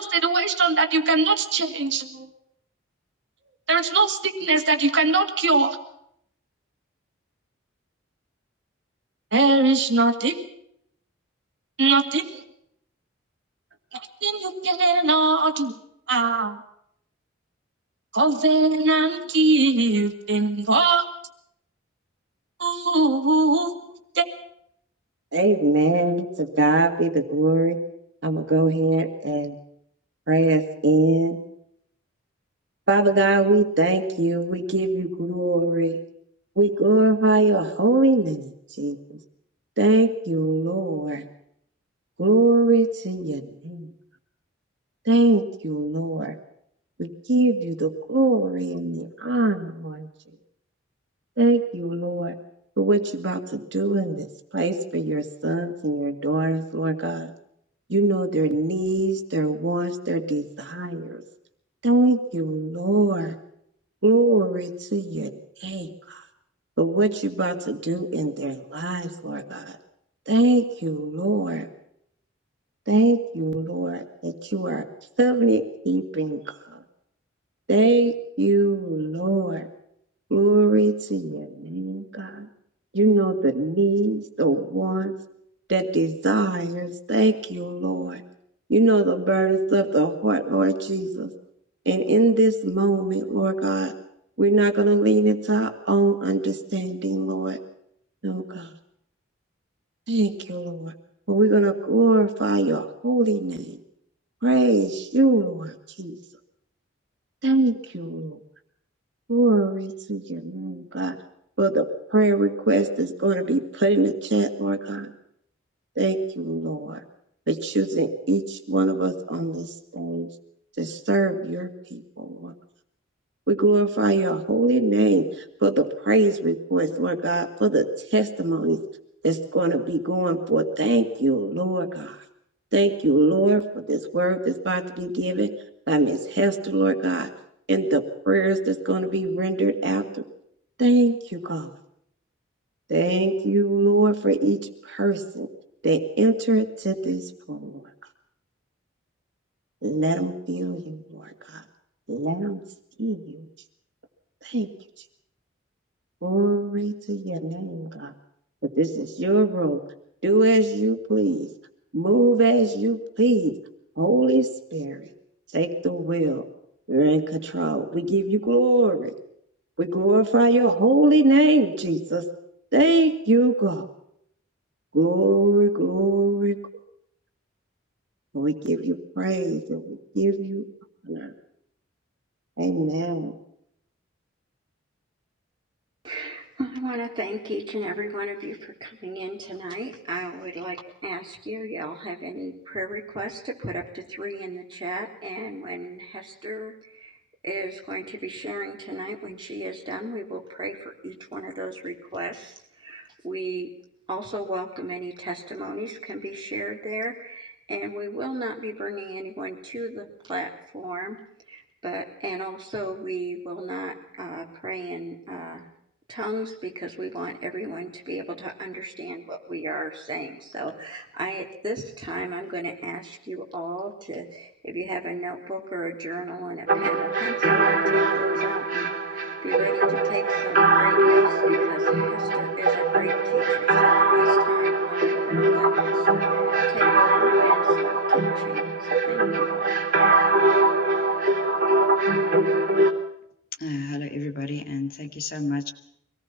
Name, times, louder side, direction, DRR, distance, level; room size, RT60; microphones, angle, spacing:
voice 1, 0.0-2.3 3.7-5.8 9.3-10.5 11.8-12.4 13.9-15.7 16.1-16.6 18.1-21.1 22.6-23.7 24.1-24.3 25.3-27.8 28.2-29.6 30.3-31.4 32.9-36.0 36.6-38.5 38.8-39.2 39.8-41.3 42.2-43.9 45.1-46.3 47.0-50.1 51.4-52.4 52.8-54.3 54.5-57.3 57.9-61.2 61.8-63.3 64.0-65.3 65.6-66.2 66.8-69.8 70.3-71.7 72.9-74.9 75.2-76.5 77.7-79.7 80.3-82.5 82.9-85.1 85.7-88.2 88.7-91.3 91.9-93.9 94.4-97.6 98.2-98.7 100.1-100.9 101.3-103.8 104.4-106.2 107.4-108.4 109.3-111.2 111.6-115.1 116.0-117.0 117.5-120.3 120.8-122.5 123.5-125.3 125.6-128.8 129.2-132.2 132.7-135.5 135.9-137.3 137.7-140.3 140.8-141.7 142.9-144.6 144.8-145.5 145.8-147.2 147.5-147.8 149.8-151.6 152.1-152.6 153.0-153.5 154.4-154.7 156.2-158.1 158.8-159.8 160.2-161.5 161.9-163.5 164.0-165.1 165.5-166.4 166.9-169.1 169.8-172.2 172.7-173.9 174.9-176.6 178.3-180.6 181.0-181.3 182.6-183.4, right 2 dB, 65° right, 6 dB, 2.2 m, -22 dB
voice 2, 186.0-197.2 197.4-203.7 204.1-211.2 211.5-215.7 216.1-239.7, right 1 dB, 25° right, 1 dB, 3.9 m, -34 dB
sound 1, 226.7-242.9, right 3 dB, 45° right, 3.1 m, -21 dB
voice 3, 243.6-245.7, left 2 dB, 50° left, 7 dB, 2.3 m, -30 dB
25.0 x 19.0 x 5.9 m, 0.71 s
head